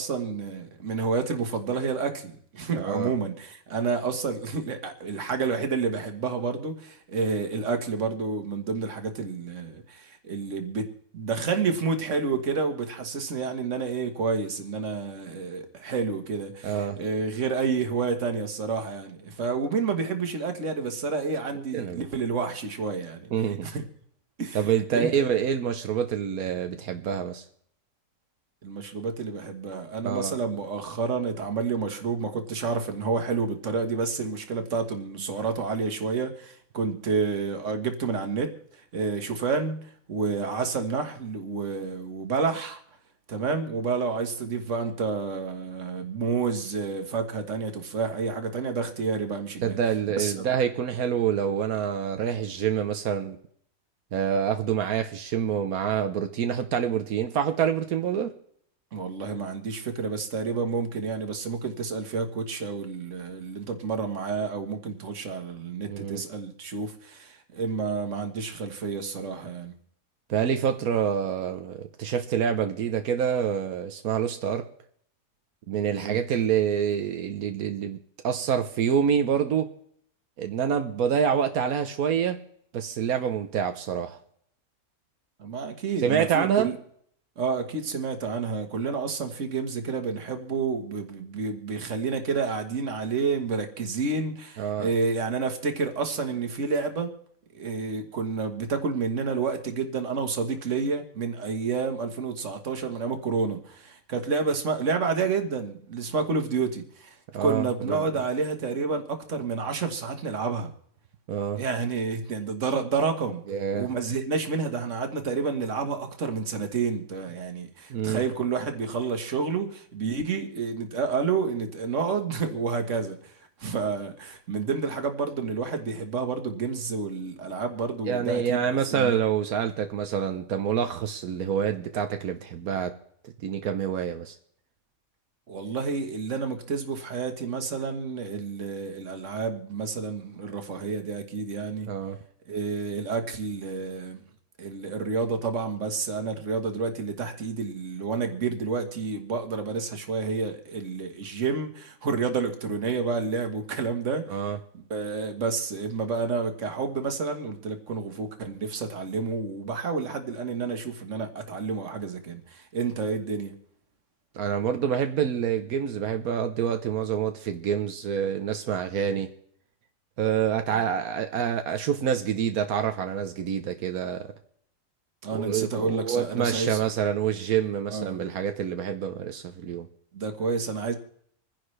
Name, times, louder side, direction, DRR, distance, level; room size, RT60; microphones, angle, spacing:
voice 1, 0.0-23.3 23.6-23.8 24.4-24.6 24.9-25.1 28.6-38.5 38.9-39.8 40.1-42.8 43.3-49.8 50.2-50.4 58.9-69.7 76.0-76.2 85.4-86.7 87.4-97.1 97.5-110.7 111.5-113.4 113.7-129.2 135.5-141.9 142.5-144.2 144.6-154.4 154.7-163.6 170.7-170.8 175.2-176.8 177.9-178.2 180.1-180.9, right 5 dB, 60° right, 6 dB, 1.7 m, -29 dB
voice 2, 2.8-3.1 16.6-17.0 21.7-22.1 23.3-23.7 24.5-27.4 30.0-30.4 49.6-53.4 54.1-58.3 65.9-66.2 70.3-74.7 75.7-79.7 80.4-82.4 82.7-84.2 86.0-86.7 94.6-94.9 107.3-108.0 111.3-111.6 113.5-113.9 117.9-118.2 128.1-132.9 133.4-134.4 141.9-142.2 154.3-154.6 164.3-169.3 170.2-174.3 175.3-179.9, right 8 dB, 90° right, 7 dB, 1.3 m, -27 dB
26.5 x 10.5 x 3.3 m, 0.65 s
omnidirectional pair, 1.5 m